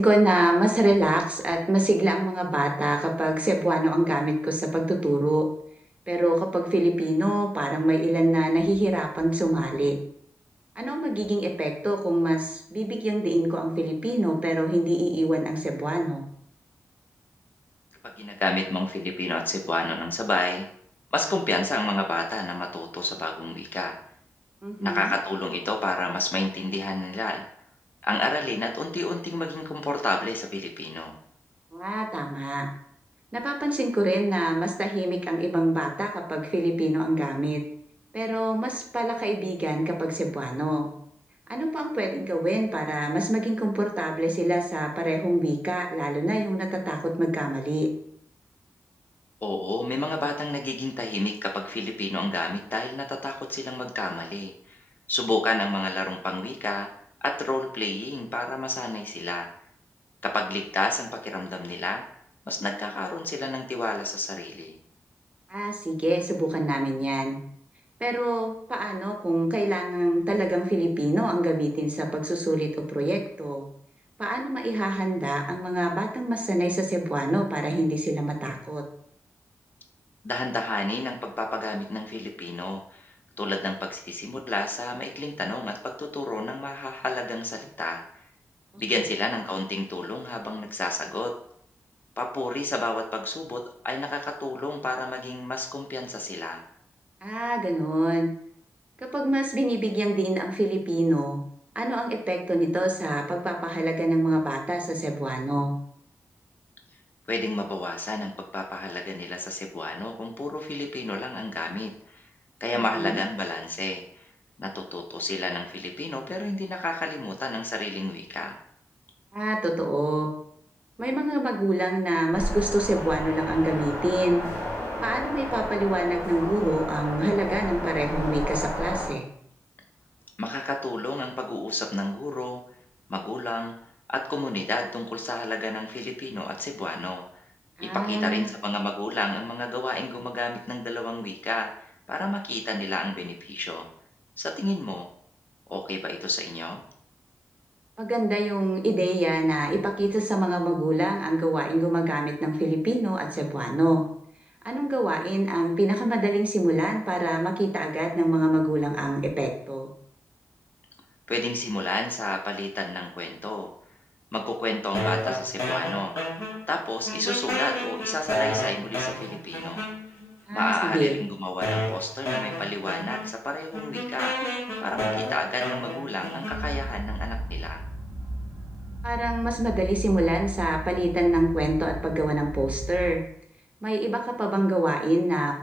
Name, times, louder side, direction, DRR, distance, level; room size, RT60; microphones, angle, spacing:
voice 1, 0.0-5.5 6.1-10.0 10.8-16.2 24.6-25.1 31.7-32.7 33.3-37.6 38.1-40.9 41.5-47.9 65.5-67.4 68.0-73.7 74.2-78.8 88.9-89.0 97.2-98.3 99.0-101.4 101.8-105.7 112.8-113.2 119.3-120.3 121.0-124.5 125.0-129.2 137.8-138.5 148.0-154.0 154.6-159.9 170.5-171.2 179.0-183.2 183.8-185.5, right 1 dB, 25° right, 3 dB, 0.5 m, -25 dB
voice 2, 18.2-20.7 21.1-24.0 24.8-27.5 28.0-31.1 49.4-56.9 57.2-59.5 60.3-62.0 62.5-64.8 80.2-88.0 88.8-91.3 92.2-93.6 93.8-96.6 107.3-112.3 112.6-114.3 114.6-118.6 130.4-132.6 133.1-133.7 134.1-137.4 137.8-143.9 144.4-145.1 145.7-146.8 161.3-163.7 164.3-166.1 166.7-169.9 170.5-177.8, left 2 dB, 35° left, 2 dB, 0.4 m, -30 dB
sound 1, 122.3-129.1, equal, 90° left, 1.2 m, -32 dB
sound 2, 164.9-166.8 167.1-170.3 171.0-171.1 171.6-177.0, left 1 dB, 70° left, 1.0 m, -31 dB
sound 3, 176.5-183.2, right 1 dB, 85° right, 0.3 m, -34 dB
2.7 x 2.5 x 2.6 m, 0.67 s
wide cardioid pair, 85°, 5 cm